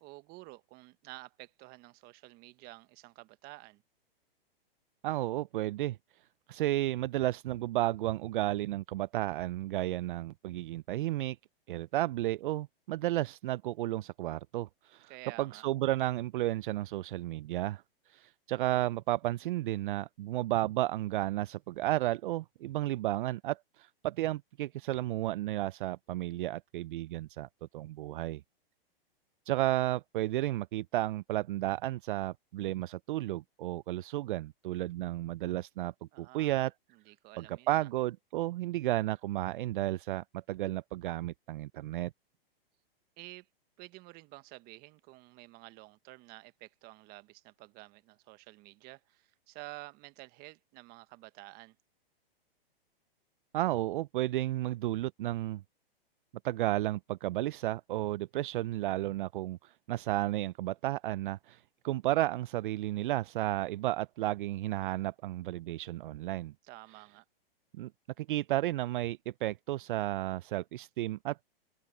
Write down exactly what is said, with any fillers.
O guro kung naapektuhan ng social media ang isang kabataan? Ah, oo puwede. Kasi madalas nagbabago ang ugali ng kabataan gaya ng pagiging tahimik, iritable o madalas nagkukulong sa kwarto Kaya kapag nga, sobra na ang impluwensiya ng social media. Tsaka mapapansin din na bumababa ang gana sa pag-aaral o ibang libangan at pati ang pakikisalamuha nila sa pamilya at kaibigan sa totoong buhay. Tsaka puwede ring makita ang palatandaan sa problema sa tulog o kalusugan tulad ng madalas na ah, pagpupuyat, hindi ko alam 'yan, ah. pagkapagod o hindi gana kumain dahil sa matagal na paggamit ng internet. Eh, puwede mo rin bang sabihin kung may mga long term na epekto ang labis na paggamit ng social media sa mental health ng mga kabataan? Ah, oo, puwedeng magdulot ng matagalang pagkabalisa o depresyon lalo na kung nasanay ang kabataan na ikumpara ang sarili nila sa iba at laging hinahanap ang validation online. Tama nga. N nakikita rin na may epekto sa self-esteem at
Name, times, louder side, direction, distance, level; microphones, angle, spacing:
voice 1, 0.0-3.8 15.1-15.6 36.1-36.7 36.9-37.9 43.2-43.5 43.8-51.7 66.6-67.2, right 22 dB, 30° right, 1.2 m, -51 dB
voice 2, 5.0-6.0 6.5-11.4 11.7-15.1 15.4-17.8 18.1-27.5 27.7-28.4 29.5-36.7 37.4-42.1 53.5-55.6 56.4-66.5 67.8-67.9 68.2-71.4, right 15 dB, 55° right, 0.5 m, -33 dB
hypercardioid pair, 135°, 30 cm